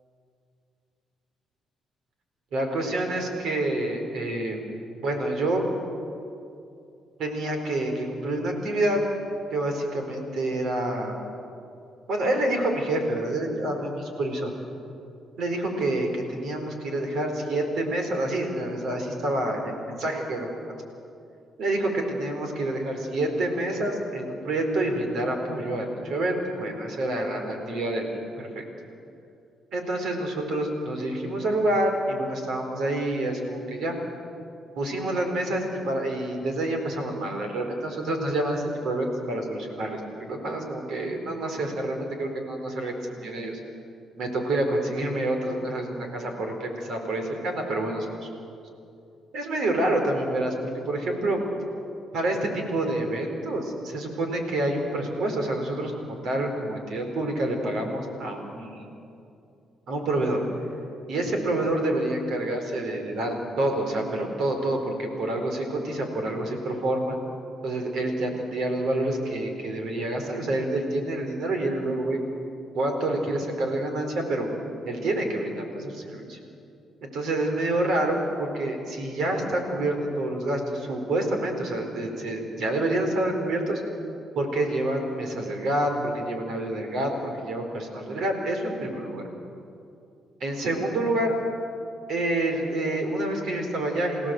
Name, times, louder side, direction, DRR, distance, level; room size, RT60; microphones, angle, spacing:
voice 1, 2.5-4.7 5.0-5.7 7.2-9.1 9.5-11.2 12.1-14.5 15.4-20.6 21.6-28.1 28.4-28.6 29.7-33.9 34.8-43.6 44.2-48.1 49.3-51.4 52.1-58.9 59.9-60.4 61.1-67.2 67.6-72.2 72.7-74.5 74.8-76.4 77.0-83.8 84.3-89.3 90.4-91.3 92.1-94.3, right 1 dB, 70° right, 3 dB, 4.5 m, -27 dB
27.5 x 17.0 x 7.9 m, 2.6 s
cardioid pair, 90°, 0 cm